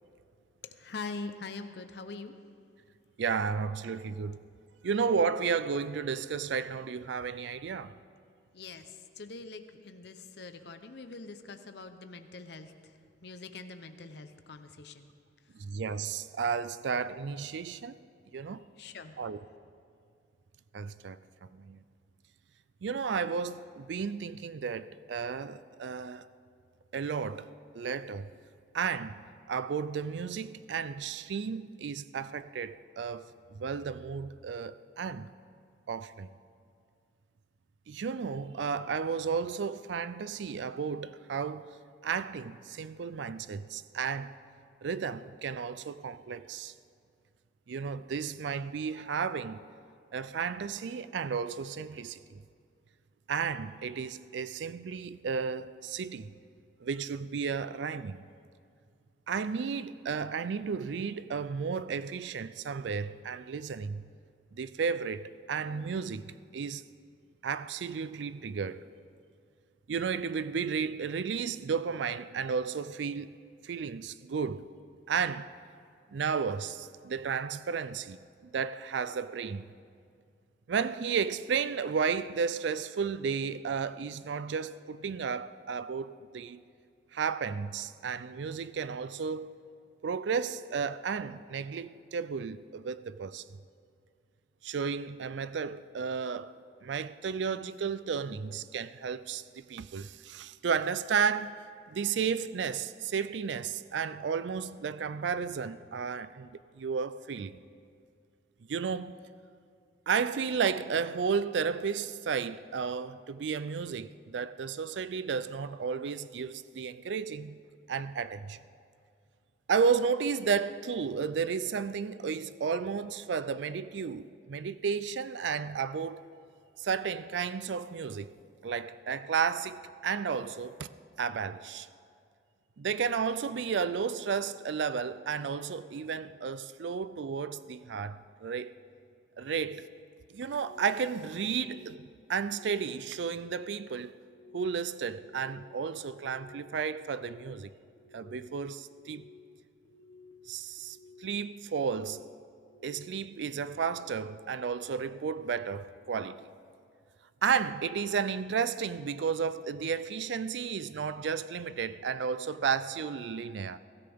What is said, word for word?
Hi, I am good. How are you? Yeah, I'm absolutely good. You know what we are going to discuss right now? Do you have any idea? Yes, today, like in this uh, recording, we will discuss about the mental health, music and the mental health conversation. Yes, I'll start initiation. You know, Sure. I'll I'll start from my end. You know, I was been thinking that uh, uh, a lot later, and about the music and stream is affected of well the mood uh, and offline. You know, uh, I was also fantasy about how acting simple mindsets and rhythm can also complex. You know, this might be having a fantasy and also simplicity, and it is a simply a city which would be a rhyming. I need uh, I need to read a more efficient somewhere and listening. The favorite and music is absolutely triggered. You know it would be re- release dopamine and also feel feelings good and nervous the transparency that has the brain when he explained why the stressful day uh, is not just putting up about the happens and music can also progress uh, and neglectable with the person showing a method uh, mythological turnings can helps the people to understand the safeness safetyness and almost the comparison and your feeling you know I feel like a whole therapist side uh, to be a music that the society does not always gives the encouraging and attention. I was noticed that too. uh, there is something is almost for the meditative meditation and about certain kinds of music like a classic and also abolish. They can also be a low stress level and also even a slow towards the heart rate. rate. You know, I can read unsteady showing the people who listed and also clarified for the music uh, before steep sleep falls. A sleep is a faster and also report better quality. And it is an interesting because of the efficiency is not just limited and also passive linear.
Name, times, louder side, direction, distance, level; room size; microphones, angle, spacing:
voice 1, 0.7-2.3 8.5-15.1 18.8-19.2, left 3 dB, 65° left, 0.8 m, -44 dB
voice 2, 3.2-4.4 4.8-7.9 15.6-18.0 18.3-18.6 19.2-19.4 20.7-21.2 21.5-21.8 22.8-26.2 26.9-28.3 28.7-29.2 29.5-35.3 35.9-36.3 37.9-41.8 42.0-44.3 44.8-46.7 47.7-49.6 50.1-52.4 53.3-56.3 56.8-58.3 59.3-64.0 64.5-66.8 67.4-68.8 69.9-73.4 73.6-74.7 75.1-75.5 76.1-79.6 80.7-86.6 87.1-89.6 90.0-93.4 94.6-96.5 96.8-101.6 101.9-106.5 106.8-107.5 108.7-109.2 110.1-117.6 117.9-118.6 119.7-126.2 126.8-128.3 128.6-130.9 131.2-131.9 132.8-138.7 139.4-139.9 140.3-144.1 144.5-147.7 148.1-149.3 150.5-152.2 152.8-156.5 157.4-163.8, right 6 dB, 80° right, 0.4 m, -33 dB
sound 1, 140.5-140.9 141.4-141.9 142.3-142.8 143.3-143.8 144.2-144.7 145.1-145.6 146.1-146.6 147.0-147.5 148.0-148.5 148.9-149.4 149.8-150.3 150.8-151.3 151.7-152.2 152.7-153.1, left 3 dB, 25° left, 2.8 m, -55 dB
22.5 x 13.5 x 3.6 m
head